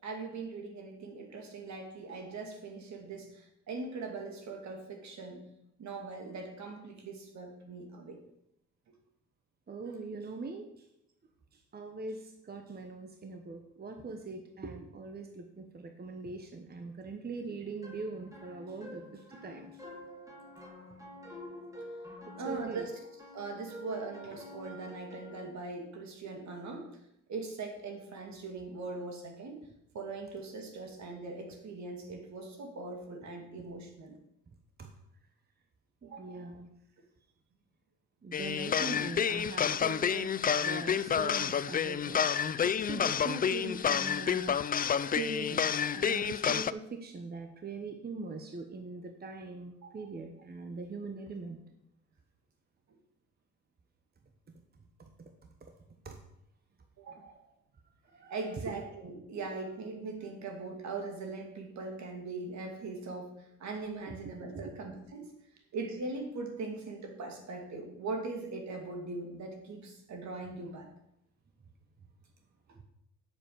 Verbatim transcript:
Have you been reading anything interesting lately? I just finished this incredible historical fiction novel that completely swept me away. Oh, you know me? Always got my nose in a book. What was it? I am always looking for recommendation. I am currently reading Dune for about the fifth time. It's so Uh, this, great. uh, this one was called The Nightingale by Christian Anna. It's set in France during World War two, following two sisters and their experience. It was so powerful and emotional. Yeah. The Bam, Nightingale. I bim, bam, have bam, heard bim, bam, the bim, bam, excellent bam, bim, bam, bim, bam, bam, bim, bam, bim, bam, bam, bim, bam, bim, bam, bam. historical fiction that really immerse you in the time period and the human element. Exactly. Yeah, it made me think about how resilient people can be in a face of unimaginable circumstances. It really put things into perspective. What is it about you that keeps uh, drawing you back?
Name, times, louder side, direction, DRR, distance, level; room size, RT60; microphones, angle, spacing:
voice 1, 0.0-5.4 5.8-8.2 22.4-22.9 23.3-26.9 27.3-29.6 29.9-34.1 36.0-36.5 49.8-50.0 57.0-57.4 58.3-63.3 63.6-65.3 65.7-70.9, right 3 dB, 65° right, 2 dB, 2.5 m, -41 dB
voice 2, 9.7-10.8 11.5-19.8 21.6-21.7 22.3-22.9 34.8-34.9 36.0-36.7 38.2-40.3 40.6-42.3 42.6-44.6 45.1-51.6 55.0-55.3 55.6-55.7 56.0-56.2 57.1-57.2 58.1-58.3 58.7-58.8 64.1-64.2 64.5-64.7, right 3 dB, 30° right, 5 dB, 1.1 m, -42 dB
sound 1, 17.8-25.5, left 1 dB, 10° right, 2.6 m, -48 dB
sound 2, 38.3-46.7, left 7 dB, 30° left, 0.4 m, -29 dB
8.0 x 6.9 x 6.9 m, 0.79 s
cardioid pair, 90°, 30 cm